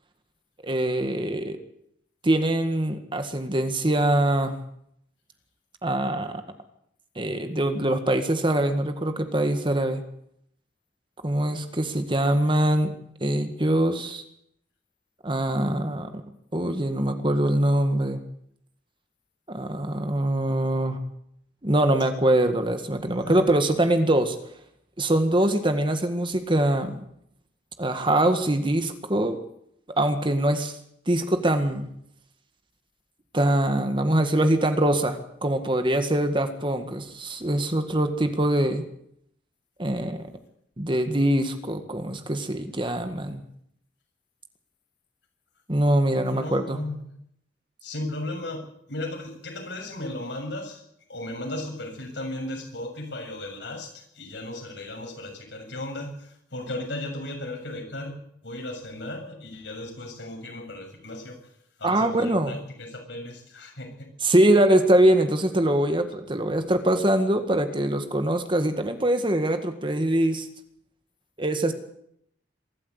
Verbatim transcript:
Eh, tienen ascendencia ah, eh, de, de los países árabes, no recuerdo qué país árabe. ¿Cómo es que se llaman ellos? Ah, oye, no me acuerdo el nombre. Ah, no, no me acuerdo, lástima que no me acuerdo, pero son también dos. Son dos y también hacen música ah, house y disco, aunque no es disco tan, tan, vamos a decirlo así, tan rosa como podría ser Daft Punk. Es, es otro tipo de, eh, de disco, ¿cómo es que se llaman? No, mira, no me acuerdo. Sin problema. Mira, ¿qué te parece si me lo mandas? O me mandas tu perfil también de Spotify o de Last y ya nos agregamos para checar qué onda. Porque ahorita ya te voy a tener que dejar. Voy a ir a cenar y ya después tengo que irme para el gimnasio. A ver si Ah, pongo en bueno. práctica esta playlist. Sí, dale, está bien. Entonces te lo voy a, te lo voy a estar pasando para que los conozcas. Y también puedes agregar a tu playlist esas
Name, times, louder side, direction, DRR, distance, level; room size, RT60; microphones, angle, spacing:
voice 1, 0.6-1.6 2.2-4.6 5.8-6.4 7.2-10.0 11.2-12.9 13.2-14.2 15.2-16.2 16.5-18.2 19.5-21.0 21.6-24.4 25.0-27.1 27.8-29.4 30.0-30.8 31.1-31.9 33.3-38.8 39.8-40.3 40.8-43.4 45.7-46.8 61.8-62.6 64.2-70.5 71.4-71.7, right 1 dB, 25° right, 7 dB, 1.8 m, -23 dB
voice 2, 46.3-47.1 47.8-50.8 51.1-58.2 58.4-61.4 61.8-64.1, left 1 dB, 75° left, 2 dB, 7.4 m, -35 dB
24.0 x 13.5 x 8.2 m, 0.73 s
head